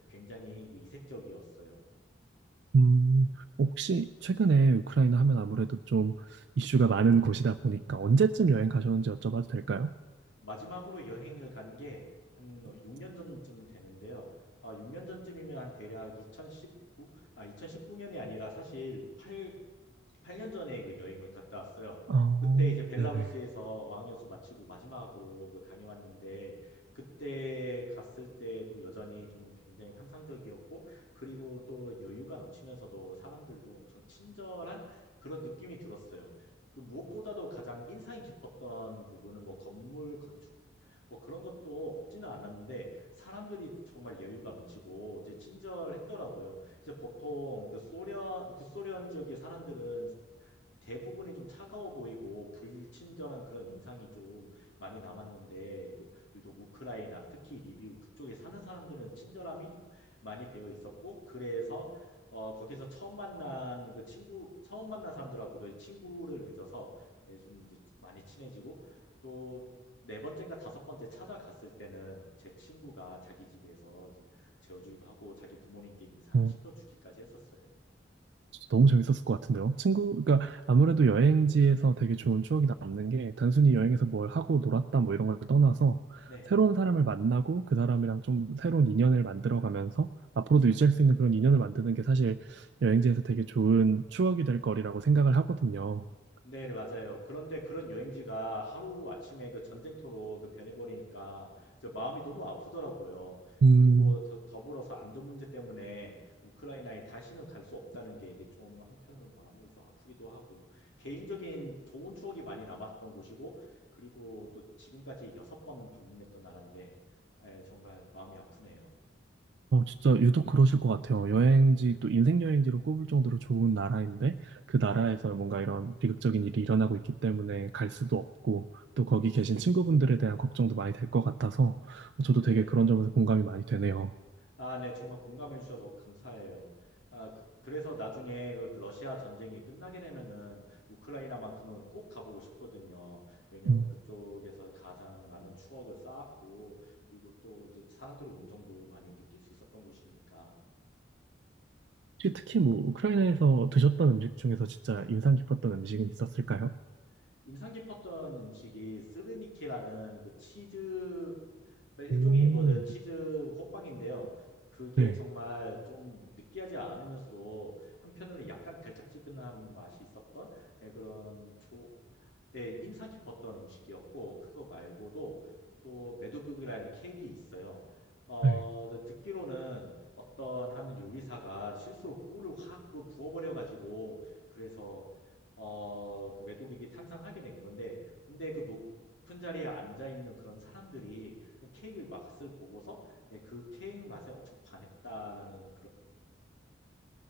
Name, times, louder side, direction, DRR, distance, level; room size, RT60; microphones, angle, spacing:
voice 1, 0.1-1.8 10.4-12.0 12.4-14.3 14.6-16.7 17.0-17.1 17.4-19.5 20.2-22.0 22.6-26.5 26.9-36.3 36.8-40.4 41.1-50.1 50.8-56.1 56.3-62.1 62.3-66.9 67.3-68.8 69.2-69.6 70.0-74.3 74.6-76.7 77.0-77.7 86.3-86.5 96.4-101.5 101.8-103.4 103.8-106.1 106.4-110.7 111.0-113.6 114.0-116.9 117.4-118.9 124.9-125.1 132.4-132.7 134.6-136.7 137.1-140.6 140.9-143.2 143.5-146.8 147.1-149.4 149.7-150.6 157.4-161.4 162.0-164.3 164.7-167.7 168.0-171.9 172.5-175.4 175.8-177.8 178.3-179.9 180.2-184.2 184.5-185.0 185.6-188.0 188.3-191.3 191.6-195.9, equal, 85° left, -1 dB, 3.3 m, -43 dB
voice 2, 2.7-3.3 3.6-9.9 22.1-23.2 76.3-76.6 78.7-96.0 103.6-104.1 119.7-134.1 143.7-143.9 152.2-156.7 162.1-162.8 165.0-165.1 178.4-178.6, right 4 dB, 65° right, 10 dB, 0.3 m, -26 dB
19.5 x 6.7 x 6.9 m, 1.2 s
head